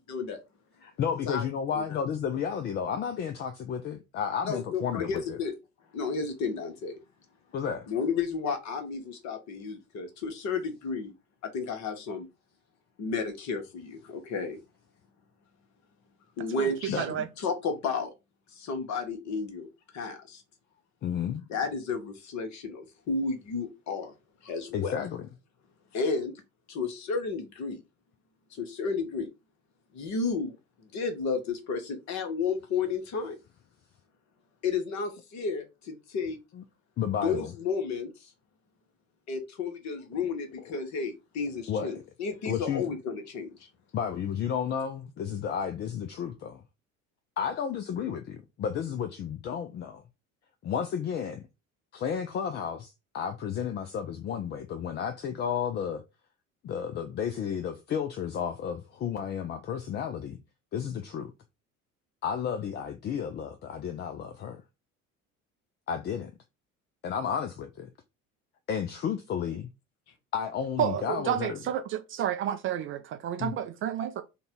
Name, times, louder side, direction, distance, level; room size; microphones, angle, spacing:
voice 1, 0.1-0.4 1.2-1.4 1.7-2.0 4.4-5.5 5.9-7.0 7.9-11.1 11.4-12.3 13.0-14.6 16.4-18.1 18.5-19.7 19.9-20.4 21.5-24.1 24.4-25.0 25.9-26.3 26.7-27.8 28.5-29.3 29.9-30.6 30.9-33.4 34.6-36.4 37.2-38.3 39.3-43.7, left 4 dB, 40° left, 1.1 m, -32 dB
voice 2, 0.8-5.4 7.5-7.9 16.9-17.1 21.0-21.4 24.7-25.3 37.0-37.5 41.7-41.9 42.5-43.0 43.9-46.6 47.4-50.0 50.6-51.4 51.9-56.0 56.6-60.4 60.7-61.3 62.2-64.6 65.9-66.3 67.0-67.9 68.7-69.7 70.3-71.6 73.4-73.6, left 7 dB, 25° left, 0.4 m, -32 dB
voice 3, 16.6-17.3 70.8-74.2, right 10 dB, 30° right, 0.4 m, -30 dB
3.9 x 2.2 x 4.2 m
figure-of-eight pair, 60°, 41 cm